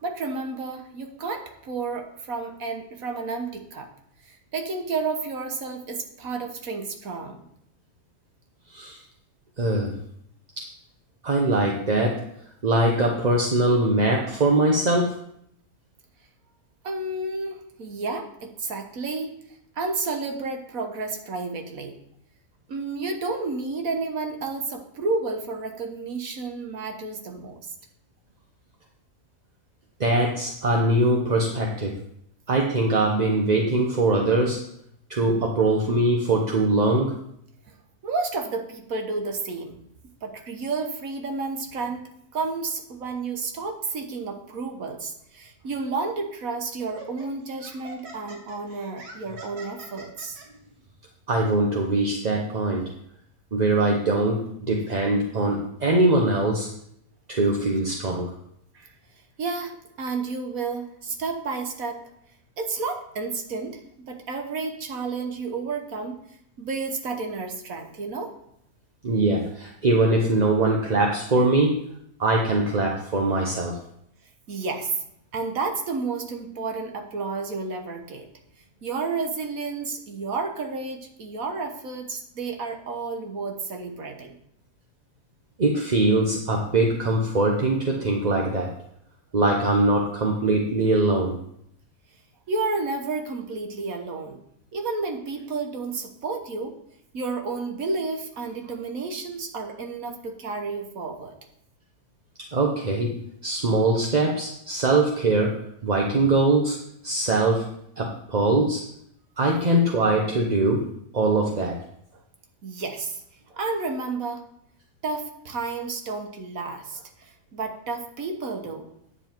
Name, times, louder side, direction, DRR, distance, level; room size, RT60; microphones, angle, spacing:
voice 1, 0.0-3.9 4.2-7.4 16.8-19.3 19.7-21.9 22.7-27.5 37.7-37.8 38.0-39.8 40.2-50.4 58.7-58.9 59.4-62.0 62.6-66.2 66.6-68.3 74.5-75.0 75.3-78.3 78.8-84.3 92.5-94.4 94.7-96.8 97.1-101.3 112.6-113.2 113.5-114.5 115.0-118.9, right 4 dB, 65° right, 4 dB, 1.6 m, -31 dB
voice 2, 9.6-10.0 10.6-10.7 11.2-12.2 12.6-15.2 30.0-32.0 32.5-34.6 35.1-37.2 51.3-52.9 53.5-56.7 57.3-58.3 69.0-71.8 72.2-73.8 85.6-88.7 89.3-91.4 102.5-106.8 107.0-107.7 108.0-108.8 109.4-110.9 111.1-111.8, right 2 dB, 35° right, 0 dB, 0.9 m, -22 dB
Laughter, 46.0-46.2 46.8-50.5, right 2 dB, 85° right, 2.1 m, -44 dB
9.8 x 7.5 x 4.5 m, 0.72 s
omnidirectional pair, 1.6 m